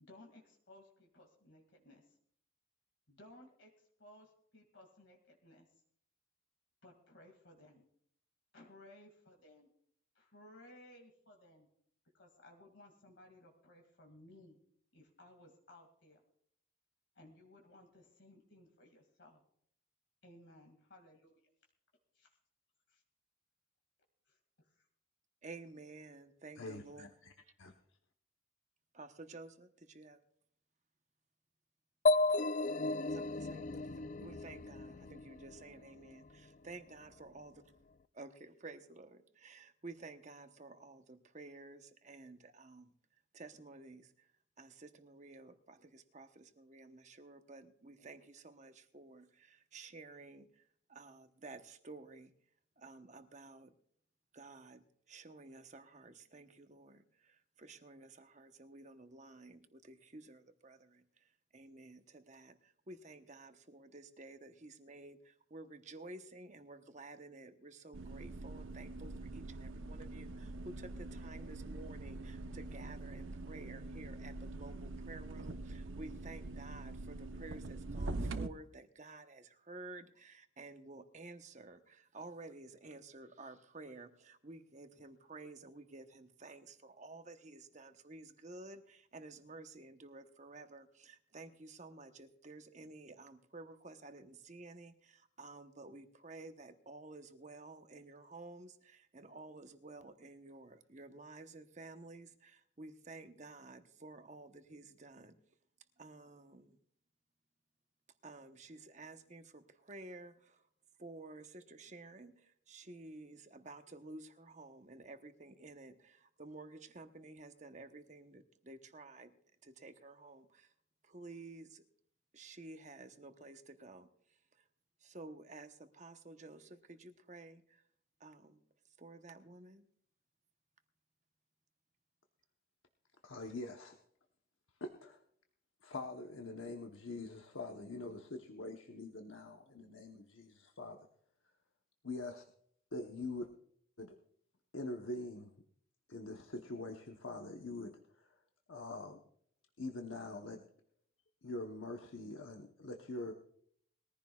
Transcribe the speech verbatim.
Don't expose people's nakedness. Don't expose people's nakedness, but pray for them. Pray for them. Pray for them. Because I would want somebody to pray for me if I was out there. And you would want the same thing for yourself. Amen. Hallelujah. Amen. Thank you, Lord. Pastor Joseph, did you have something to say? We thank God. I think you were just saying amen. Thank God for all the, okay, praise the Lord. We thank God for all the prayers and um, testimonies. Uh, Sister Maria, I think it's Prophetess Maria, I'm not sure, but we thank you so much for sharing uh, that story um, about God showing us our hearts. Thank you, Lord, for showing us our hearts, and we don't align with the accuser of the brethren. Amen to that. We thank God for this day that he's made. We're rejoicing and we're glad in it. We're so grateful and thankful for each and every one of you who took the time this morning to gather in prayer here at the Global Prayer Room. We thank God for the prayers that's gone forth, that God has heard and will answer, already has answered our prayer. We give him praise and we give him thanks for all that he has done, for he's good and his mercy endureth forever. Thank you so much. If there's any um, prayer requests, I didn't see any, um, but we pray that all is well in your homes and all is well in your, your lives and families. We thank God for all that he's done. Um, um, she's asking for prayer for Sister Sharon. She's about to lose her home and everything in it. The mortgage company has done everything that they tried to take her home. Please, she has no place to go. So as Apostle Joseph, could you pray um, for that woman? Uh, yes. Father, in the name of Jesus, Father, you know the situation even now. In the name of Jesus, Father, we ask that you would, would intervene in this situation, Father. You would uh, even now let your mercy and let your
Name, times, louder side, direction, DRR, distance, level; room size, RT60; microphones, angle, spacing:
voice 1, 0.0-2.1 3.1-5.7 6.8-7.8 8.5-9.7 10.1-11.7 12.1-14.6 14.9-16.2 17.2-19.4 20.2-21.4 22.1-22.4 22.9-23.0 24.3-24.9, left 1 dB, 60° left, 2 dB, 2.3 m, -60 dB
voice 2, 25.4-27.1 28.9-30.2 33.1-37.6 38.1-42.9 43.3-44.3 44.6-52.3 52.8-53.7 54.3-61.0 61.5-105.3 106.0-106.8 108.2-110.6 111.0-119.3 119.6-120.7 121.0-121.8 122.3-124.1 125.0-127.8 128.2-128.6 129.0-129.8, right 2 dB, 35° right, 8 dB, 1.0 m, -53 dB
voice 3, 26.6-27.3 27.6-27.7 133.2-134.0 134.8-135.2 135.8-141.0 142.0-142.5 142.9-143.5 144.0-144.2 144.7-145.5 146.1-148.3 148.7-149.2 149.8-150.6 151.4-153.3, left 2 dB, 80° left, 4 dB, 1.0 m, -44 dB
sound 1, 32.1-35.7, left 3 dB, 40° left, 0.4 m, -33 dB
sound 2, 67.9-78.5, right 2 dB, 80° right, 0.8 m, -44 dB
21.0 x 15.0 x 2.4 m, 0.64 s
head